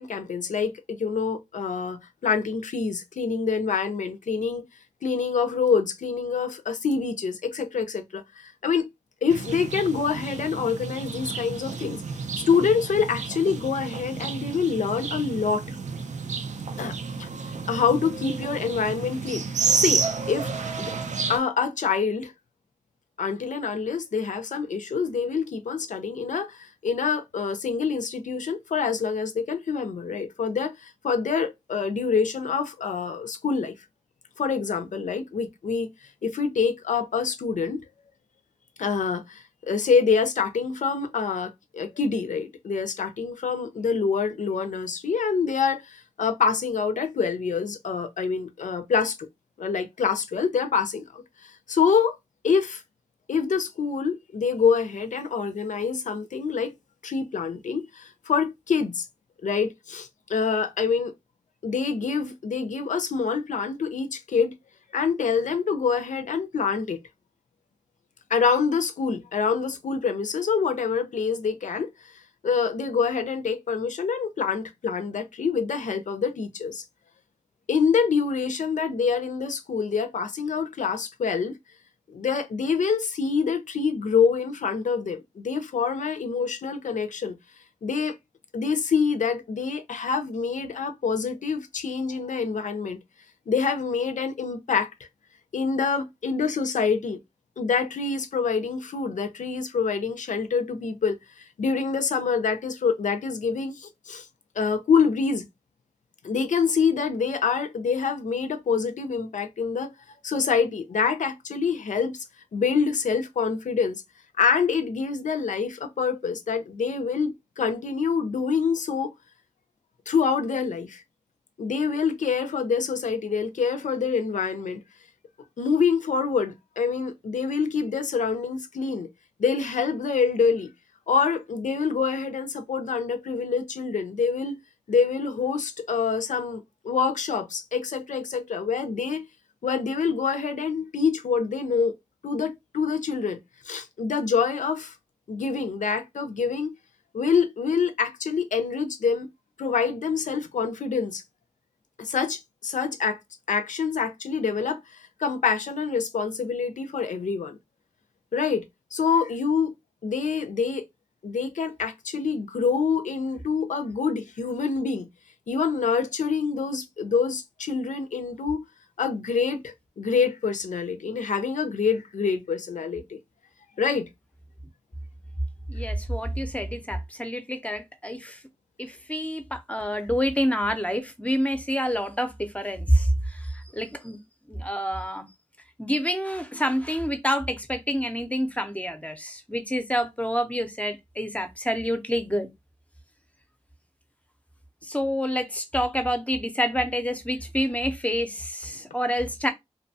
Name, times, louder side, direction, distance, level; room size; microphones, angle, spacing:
voice 1, 0.0-4.6 5.0-8.9 9.2-12.0 12.4-15.8 16.8-17.3 17.7-20.5 20.8-20.9 21.3-22.3 23.2-33.7 34.4-35.9 36.2-37.8 38.8-49.2 49.6-52.2 52.4-52.8 53.3-56.7 57.0-59.1 59.4-61.1 61.6-64.6 64.9-67.0 68.3-71.9 72.4-76.8 77.7-81.6 82.1-87.4 87.8-88.2 88.5-93.0 93.5-94.9 95.5-97.2 97.6-104.3 104.6-105.5 106.2-109.9 110.2-112.2 112.5-114.0 114.4-119.1 120.1-121.0 121.6-124.8 125.6-129.1 129.4-130.7 131.1-134.6 134.9-139.3 139.6-141.9 142.2-143.4 143.6-144.9 145.3-146.7 147.1-149.3 149.6-151.2 152.0-153.2 153.5-157.6 158.3-158.6 158.9-159.7 160.0-160.9 161.2-165.1 165.5-168.6 169.0-173.2 173.8-174.1, left 5 dB, 90° left, 0.4 m, -26 dB
sound 1, 9.3-21.4, right 5 dB, 80° right, 0.4 m, -30 dB
voice 2, 175.7-178.4 178.8-184.2 184.5-185.3 185.8-192.5 194.8-199.5, equal, 10° left, 0.5 m, -27 dB
2.6 x 2.1 x 2.6 m
wide cardioid pair, 70°, 12 cm